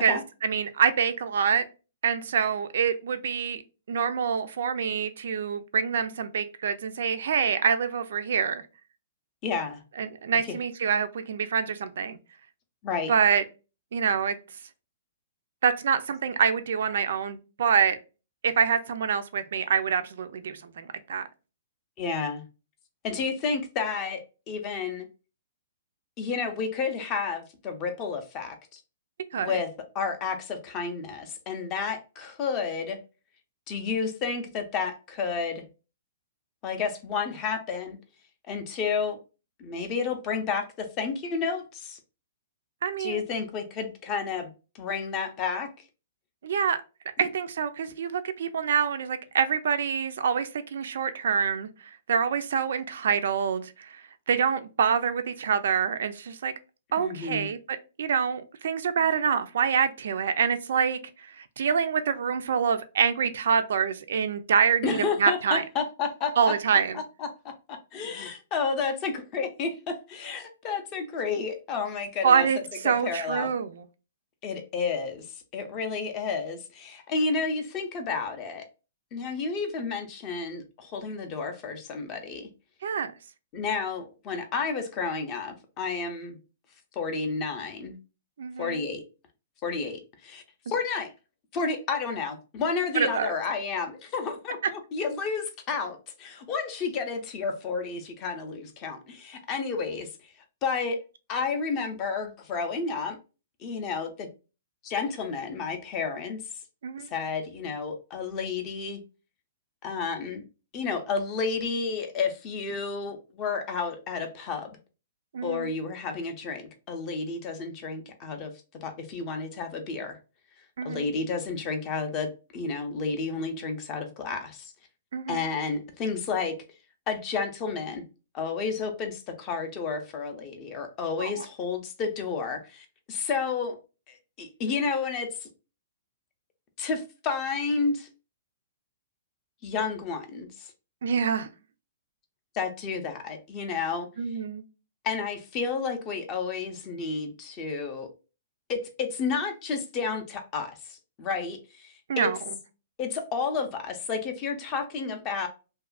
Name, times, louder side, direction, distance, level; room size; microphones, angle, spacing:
voice 1, 0.0-1.6 2.0-3.6 3.9-8.6 10.0-12.2 13.1-13.4 13.9-14.4 15.6-18.0 18.4-21.3 29.3-29.6 42.8-43.2 46.4-46.8 47.2-54.0 54.3-56.5 56.9-57.6 58.0-65.6 66.4-67.0 72.2-73.8 82.8-83.1 88.4-88.8 93.0-93.3 106.8-107.1 115.3-115.7 120.8-121.1 125.1-125.4 131.2-131.5 141.0-141.5 144.2-144.6 152.1-152.4, right 7 dB, 65° right, 0.3 m, -26 dB
voice 2, 9.4-9.8 12.8-13.1 22.0-22.4 23.0-25.1 26.2-28.8 29.4-29.7 29.9-33.0 33.7-35.6 36.6-38.0 38.5-39.2 39.6-42.0 43.0-44.5 44.8-45.7 57.0-57.5 64.8-66.5 66.9-67.3 67.9-72.5 72.8-73.5 74.4-75.3 75.5-78.6 79.1-82.5 83.5-86.4 86.9-87.9 88.6-89.0 89.6-91.1 91.5-100.3 100.6-101.0 101.3-103.2 103.6-104.3 104.8-106.4 107.1-109.0 109.8-110.4 110.7-114.7 115.4-120.2 120.8-124.7 125.3-126.5 127.1-128.0 128.3-133.8 134.1-135.5 136.8-138.1 139.6-140.7 142.5-144.1 145.0-148.1 148.7-152.3 153.0-155.5, left 5 dB, 20° left, 0.4 m, -31 dB
2.7 x 2.3 x 2.2 m
hypercardioid pair, 170°, 0 cm